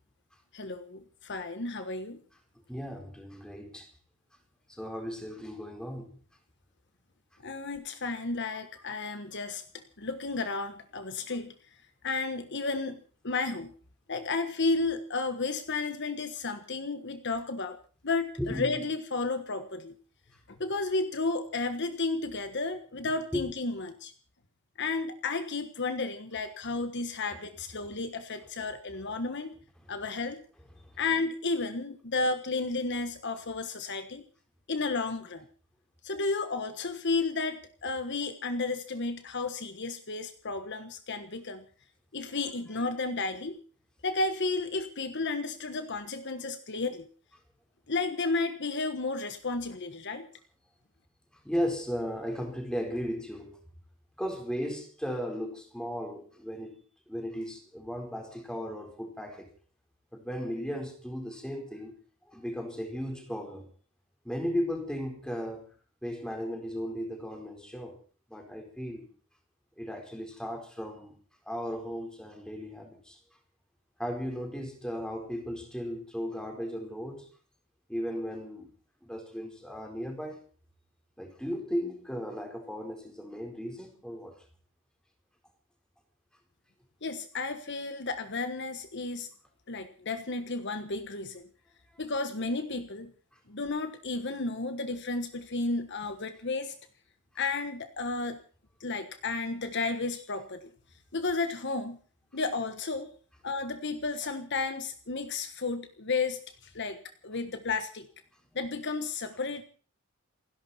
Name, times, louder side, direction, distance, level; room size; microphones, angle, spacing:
voice 1, 0.5-2.2 7.4-11.5 12.0-13.0 13.2-13.7 14.1-17.8 18.0-19.9 20.5-24.1 24.8-29.5 29.9-30.4 31.0-34.2 34.7-35.5 36.0-41.6 42.1-43.6 44.0-47.1 47.9-50.3 87.0-89.3 89.7-91.5 92.0-93.1 93.5-96.7 97.3-98.4 98.8-100.7 101.1-102.0 102.3-103.1 103.4-107.0 107.2-108.1 108.5-109.6, left 3 dB, 55° left, 1.4 m, -32 dB
voice 2, 2.7-3.9 4.7-6.2 18.4-18.8 23.3-23.4 42.8-42.9 51.4-53.6 54.2-56.8 57.1-59.5 60.1-61.9 62.3-63.7 64.2-65.7 66.0-68.0 68.3-69.1 69.8-71.2 71.5-73.2 74.0-77.3 77.9-78.7 79.0-80.4 81.2-84.4, equal, 5° left, 4.3 m, -36 dB
28.5 x 11.5 x 4.4 m
head